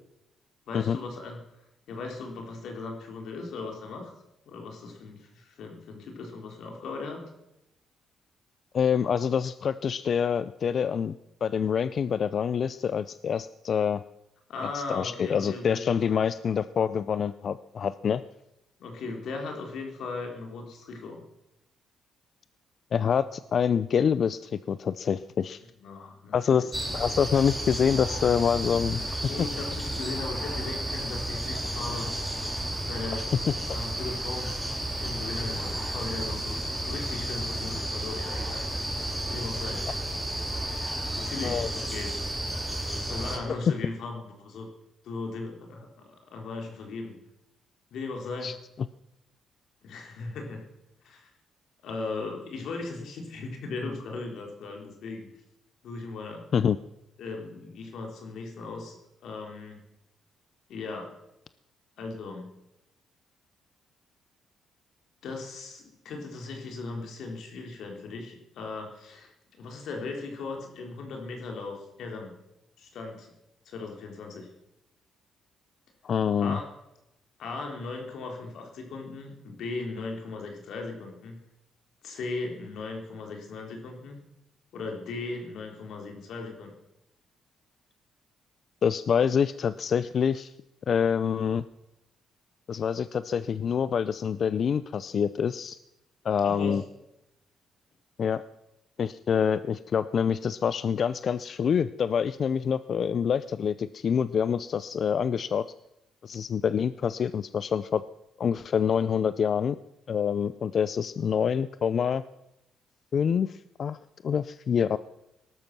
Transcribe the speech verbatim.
Weißt du, Mhm. was ein ja, weißt du, was der Gesamtführende ist oder was der macht? Oder was das für ein, für ein, für ein Typ ist und was für eine Aufgabe der hat? Ähm, also das ist praktisch der, der, der an, bei dem Ranking, bei der Rangliste als erster Platz Ah, dasteht. okay, Also okay, okay, der okay, schon die okay. meisten davor gewonnen hat, hat, ne? Okay, der hat auf jeden Fall ein rotes Trikot. Er hat ein gelbes Trikot tatsächlich. Ah, Hast du das, natürlich. hast du das noch nicht gesehen, dass äh, mal so ein Nee, ich habe es nicht gesehen, aber ich hätte denken können, dass die Trikotfarbe seine ähm, Trikotform ihn gewinnen hat. Das war mir noch so, so richtig schön persönlich. Also ich habe dem auch sein. Das fühle ich nicht, das Geld. Das an andere Stelle gegeben haben, so, so dem äh, war ja schon vergeben. Wie dem auch sei. Äh, ich wollte dich das nicht in der Frage gerade fragen, deswegen suche ich mal, ähm, gehe ich mal zum nächsten aus. Ähm, ja, also, das könnte tatsächlich sogar ein bisschen schwierig werden für dich. Äh, was ist der Weltrekord im hundert-Meter-Lauf Herren? Stand zwanzig vierundzwanzig. Hm. A, A neun Komma acht Sekunden, B neun Komma drei Sekunden, C neun Komma neun Sekunden oder D neun Komma zwei Sekunden. Das weiß ich tatsächlich, ähm, das weiß ich tatsächlich nur, weil das in Berlin passiert ist. Ach Ähm, was? ja, ich, äh, ich glaube nämlich, das war schon ganz, ganz früh. Da war ich nämlich noch äh, im Leichtathletikteam und wir haben uns das äh, angeschaut. Das ist in Berlin passiert und zwar schon vor ungefähr neunhundert Jahren. Ähm, und das ist neun Komma fünf acht oder vier.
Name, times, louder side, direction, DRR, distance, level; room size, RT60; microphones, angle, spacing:
voice 1, 0.7-1.4 1.9-4.1 4.5-7.2 14.5-16.2 18.8-21.2 25.8-26.7 29.0-32.1 32.8-33.3 33.7-34.7 35.0-36.6 36.9-38.6 39.3-39.9 40.6-42.1 43.1-44.7 45.0-47.2 47.9-48.6 49.8-50.6 51.0-51.3 51.8-55.3 55.8-56.5 57.2-59.8 60.7-61.1 62.0-62.5 65.2-69.3 69.6-72.3 72.8-73.3 73.7-74.5 76.4-76.6 77.4-81.4 82.0-84.2 84.7-86.7 96.4-96.8, left 3 dB, 75° left, 2 dB, 3.7 m, -37 dB
voice 2, 8.7-11.2 11.4-14.0 14.7-18.2 22.9-25.6 26.3-29.2 33.1-33.2 41.4-41.7 48.4-48.5 56.5-56.8 76.0-76.6 88.8-90.5 90.9-91.6 92.7-95.8 96.2-96.8 98.2-98.4 99.0-105.6 106.2-108.0 108.4-109.8 110.1-112.2 113.1-114.0 114.2-115.0, left 7 dB, 50° left, 14 dB, 0.5 m, -26 dB
sound 1, 26.7-43.4, right 1 dB, ahead, 4.0 m, -32 dB
18.5 x 12.5 x 6.1 m, 0.87 s
cardioid pair, 105°, 0 cm